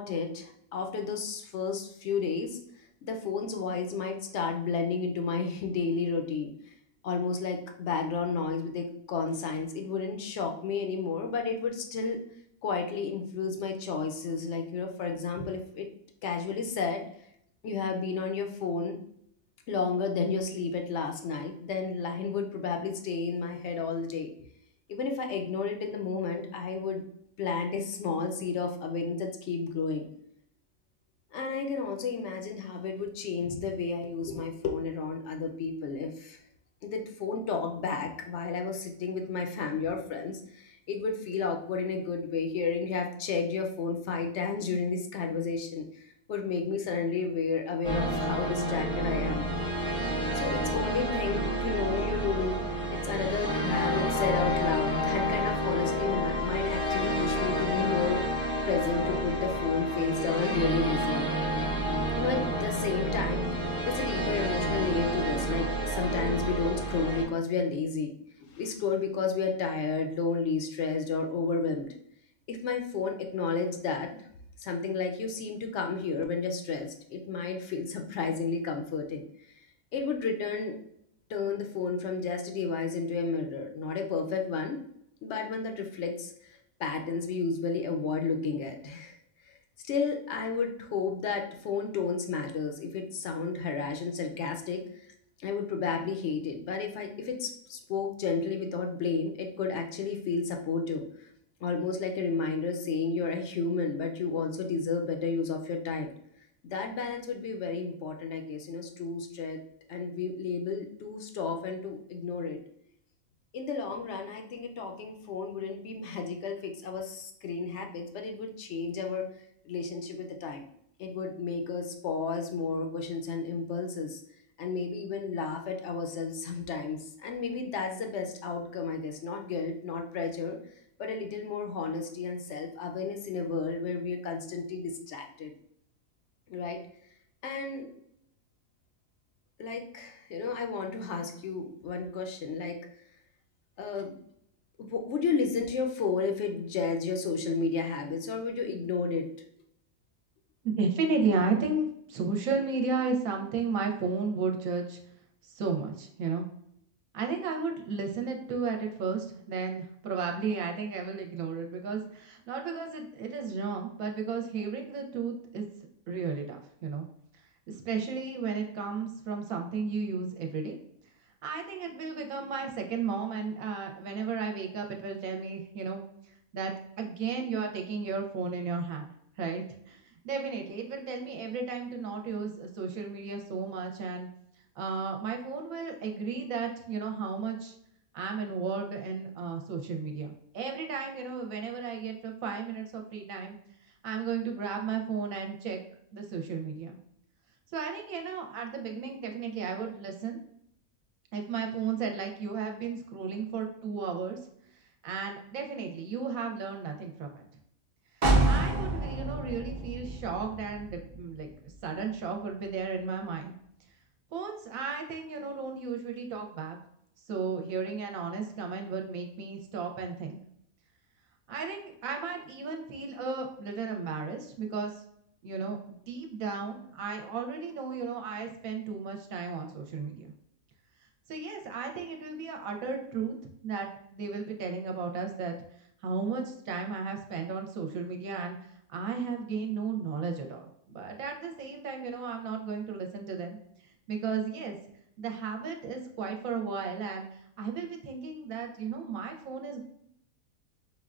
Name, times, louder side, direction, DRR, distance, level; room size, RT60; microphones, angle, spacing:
voice 1, 0.0-2.6 3.0-6.5 7.0-12.2 12.6-15.9 16.2-17.1 17.6-19.0 19.7-24.3 24.9-27.0 27.4-30.1 31.3-36.4 36.8-49.5 50.3-52.7 52.9-61.3 62.2-71.9 72.5-74.1 74.6-79.2 79.9-80.8 81.3-84.8 85.2-89.2 89.5-89.6 89.9-94.8 95.4-101.0 101.6-106.1 106.6-109.6 109.9-112.6 113.5-119.3 119.6-120.7 121.0-124.2 124.6-130.6 131.0-135.5 136.5-136.8 137.4-137.9 139.6-142.8 143.8-144.1 144.8-149.3, left 5 dB, 65° left, 3 dB, 0.7 m, -32 dB
sound 1, 47.8-67.2, equal, 5° left, 0.5 m, -30 dB
voice 2, 150.6-155.0 155.4-156.5 157.1-165.7 166.1-167.1 167.7-170.8 171.4-176.0 176.5-179.1 179.4-184.3 184.8-187.7 188.1-193.6 194.0-195.8 196.1-197.0 197.7-200.4 201.3-204.4 205.0-207.5 208.4-211.5 211.8-213.5 214.3-216.8 217.3-220.4 221.5-225.0 225.4-225.8 226.1-230.3 231.3-233.4 233.6-235.6 236.0-243.6 244.1-244.8 245.2-249.8, right 5 dB, 75° right, 3 dB, 1.0 m, -34 dB
sound 2, 208.2-212.0 212.3-212.4, right 2 dB, 45° right, 0.5 m, -29 dB
5.1 x 2.1 x 2.4 m, 0.71 s
omnidirectional pair, 1.5 m